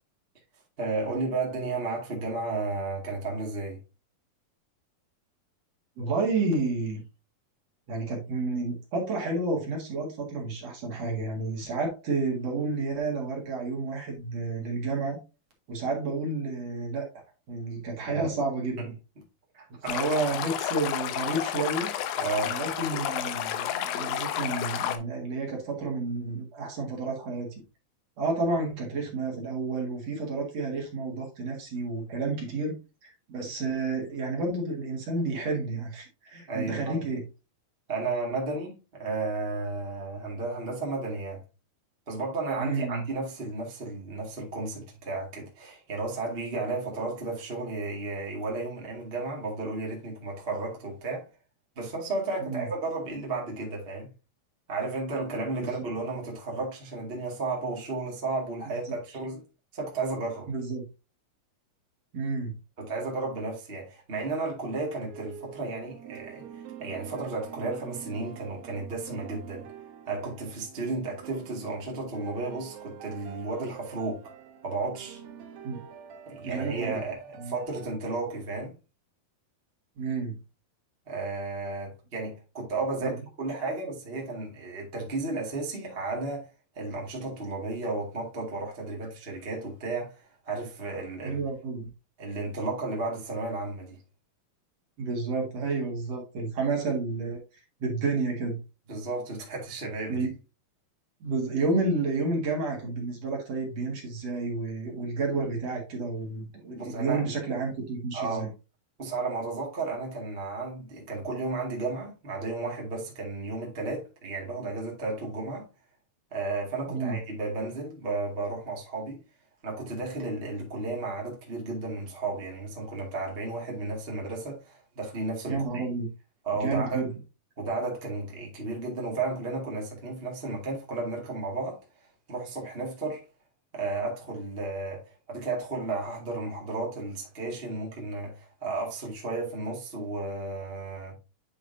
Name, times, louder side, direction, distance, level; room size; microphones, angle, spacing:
voice 1, 0.8-3.8 18.1-18.2 18.8-18.9 19.5-20.0 22.2-22.6 36.5-37.0 37.9-41.4 42.1-51.3 51.7-54.1 54.7-59.4 59.7-60.5 62.8-69.6 70.0-74.2 74.6-75.2 76.3-78.7 81.1-86.5 86.7-91.4 92.2-94.0 98.9-100.3 106.7-107.2 108.1-108.5 109.0-115.7 116.3-119.2 119.6-125.8 126.4-127.1 127.6-131.8 132.3-133.2 133.7-141.1, right 3 dB, 25° right, 1.4 m, -33 dB
voice 2, 6.0-7.0 7.9-15.2 15.7-17.1 17.5-18.9 19.9-21.9 22.4-27.5 28.2-32.8 33.0-37.2 42.6-43.1 52.4-52.7 55.6-55.7 58.7-58.8 60.5-60.9 62.1-62.5 75.6-75.8 76.5-77.0 77.4-77.6 80.0-80.4 83.0-83.1 91.2-91.9 95.0-97.4 97.8-98.6 100.1-100.3 101.2-108.5 116.9-117.2 125.5-126.1 126.6-127.1, right 3 dB, 50° right, 2.6 m, -30 dB
Stream, 19.9-25.0, left 11 dB, 80° left, 2.4 m, -31 dB
sound 1, 65.0-77.9, right 9 dB, 85° right, 2.8 m, -46 dB
9.8 x 4.8 x 2.6 m
omnidirectional pair, 4.1 m